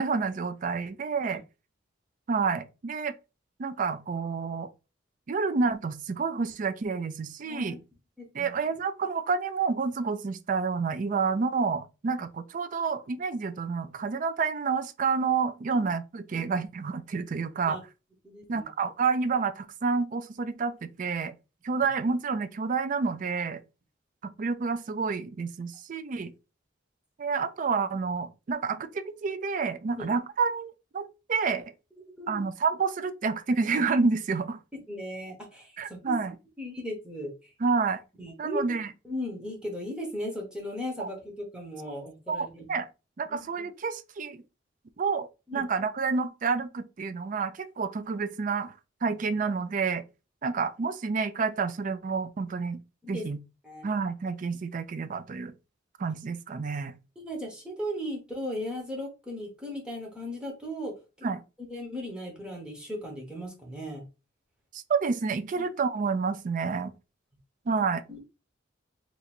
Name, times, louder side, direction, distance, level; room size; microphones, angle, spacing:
voice 1, 0.0-1.4 2.3-3.1 3.6-4.7 5.3-7.8 8.3-17.8 18.5-21.3 21.6-23.6 24.2-26.3 27.2-31.6 32.3-34.6 35.8-36.4 37.6-38.0 38.4-38.9 41.0-41.1 42.3-42.9 43.2-44.4 45.0-45.3 45.5-48.7 49.0-50.0 50.4-52.8 53.1-53.4 53.8-55.5 56.0-56.9 61.2-61.4 64.7-66.9 67.7-68.0, right 5 dB, 45° right, 0.4 m, -29 dB
voice 2, 7.4-7.8 8.2-8.6 12.1-12.2 15.7-15.9 16.3-16.4 17.7-17.8 18.2-18.7 30.0-30.1 32.2-32.5 34.9-36.1 36.6-37.3 38.2-38.8 39.0-42.6 43.3-43.7 45.5-45.6 49.1-49.2 53.0-53.2 53.6-53.9 57.2-60.9 61.2-61.3 61.7-64.0 65.6-65.7 67.7-68.3, left 1 dB, 5° right, 1.1 m, -37 dB
3.0 x 2.6 x 4.2 m
head